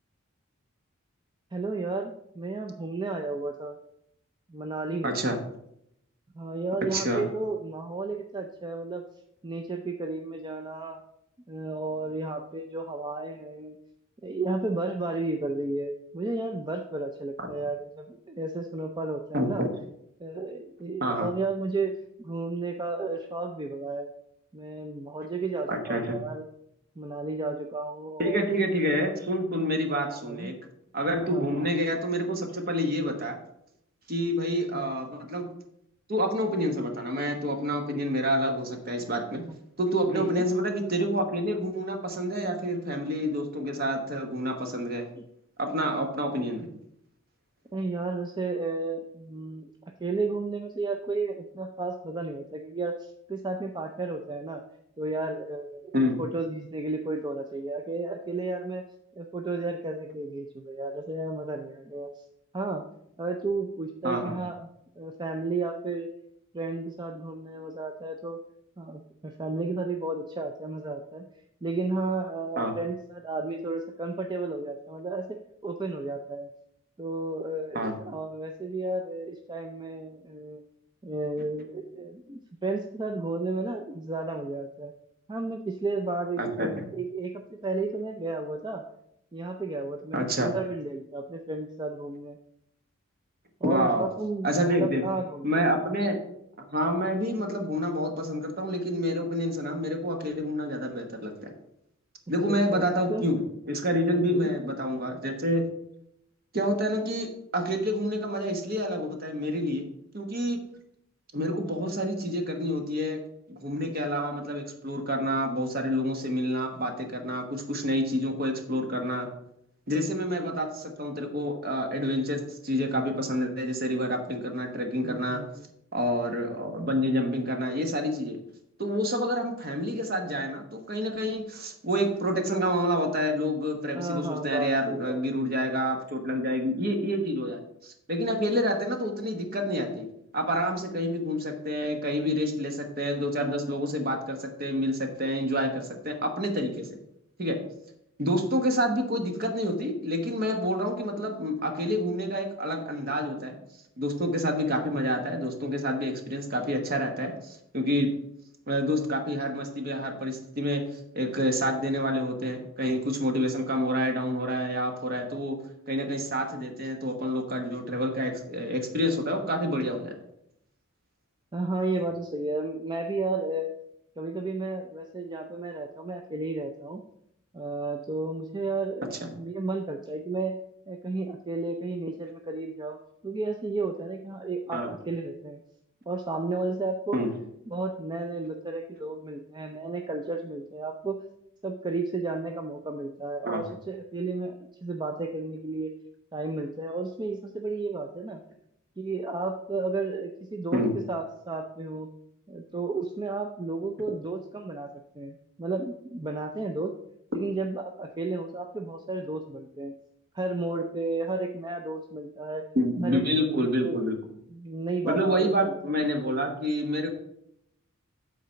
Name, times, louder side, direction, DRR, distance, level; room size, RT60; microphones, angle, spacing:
voice 1, 1.5-3.8 4.5-5.2 6.4-9.0 9.4-11.0 11.5-13.8 14.2-19.6 20.2-24.1 24.5-26.4 27.0-28.5 30.1-30.5 31.3-31.6 34.7-34.9 39.5-39.6 40.1-40.4 47.7-49.7 50.0-54.6 55.0-58.8 59.2-62.1 62.5-62.9 63.2-64.7 65.0-66.1 66.5-68.4 68.8-71.3 71.6-75.3 75.6-76.5 77.0-80.6 81.0-84.9 85.3-88.8 89.3-92.4 93.6-96.0 102.5-103.2 104.1-104.5 125.0-125.7 133.9-135.5 171.5-173.7 174.2-177.0 177.5-180.5 180.9-185.6 186.1-187.2 187.7-191.2 191.6-195.9 196.3-198.4 199.0-200.8 201.1-202.1 202.5-206.9 207.3-210.0 210.3-212.6 213.0-214.0 214.5-216.1, right 3 dB, 20° right, 4 dB, 0.4 m, -33 dB
voice 2, 5.0-5.4 6.9-7.2 19.3-19.7 21.0-21.3 25.7-26.2 28.2-30.5 30.9-33.4 34.1-35.5 36.1-39.4 39.8-45.1 45.6-46.7 55.9-56.2 64.0-64.3 72.6-72.7 77.7-77.9 86.4-86.7 90.1-90.5 93.6-94.0 94.4-95.0 95.4-96.2 96.7-101.5 102.3-105.7 106.5-107.3 107.5-109.9 110.1-110.6 111.3-113.2 113.5-119.3 119.9-125.4 125.9-128.4 128.8-140.1 140.3-147.0 147.4-147.6 148.2-153.6 154.0-158.1 158.7-165.6 165.9-170.1 179.2-179.3 184.7-184.9 187.1-187.3 193.5-193.6 200.7-200.9 212.7-214.2 215.0-217.1, equal, 45° right, 5 dB, 1.2 m, -28 dB
8.2 x 3.9 x 5.6 m, 0.75 s
head